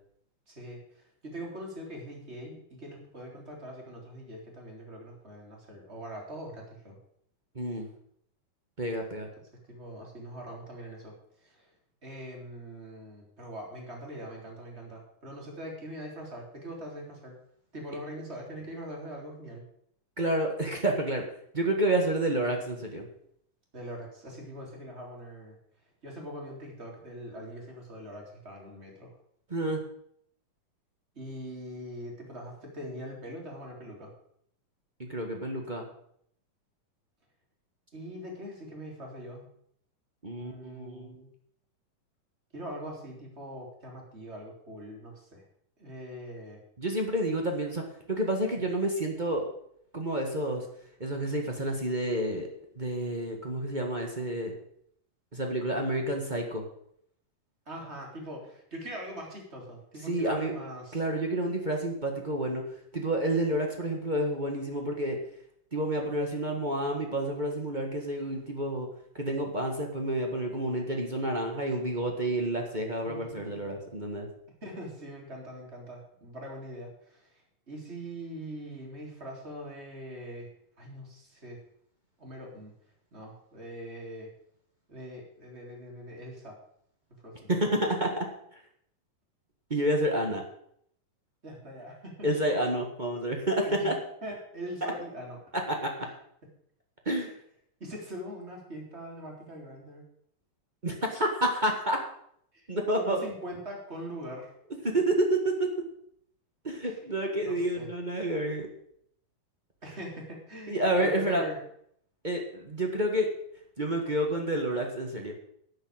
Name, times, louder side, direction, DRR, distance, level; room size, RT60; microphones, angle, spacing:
voice 1, 0.5-7.0 9.7-11.7 12.0-17.4 17.7-19.6 23.7-25.6 26.0-29.1 31.1-34.1 37.9-39.5 40.4-41.3 42.5-45.4 45.8-46.6 57.7-61.0 73.0-73.6 74.6-80.5 80.8-81.6 82.2-82.7 83.1-84.3 84.9-86.6 87.2-87.5 91.4-92.4 93.8-93.9 94.2-95.4 97.1-97.3 97.8-100.0 102.5-102.7 103.0-104.5 106.9-107.0 107.5-107.9 109.8-111.6, equal, 20° right, -1 dB, 3.6 m, -42 dB
voice 2, 7.5-7.9 8.8-9.3 20.2-21.2 21.5-23.1 29.5-29.8 35.0-35.8 40.2-41.2 46.8-49.4 49.9-50.6 51.0-52.5 52.7-54.5 55.3-56.6 60.1-60.5 60.9-62.6 62.9-65.2 65.7-68.9 69.1-74.3 87.5-88.6 89.7-90.4 92.2-93.9 95.7-96.1 97.0-97.3 100.8-102.0 102.7-103.2 104.8-105.7 106.6-108.7 110.7-111.4 112.2-113.3 113.8-115.3, right 1 dB, 35° right, 2 dB, 0.6 m, -29 dB
12.0 x 7.9 x 8.9 m, 0.69 s
omnidirectional pair, 4.1 m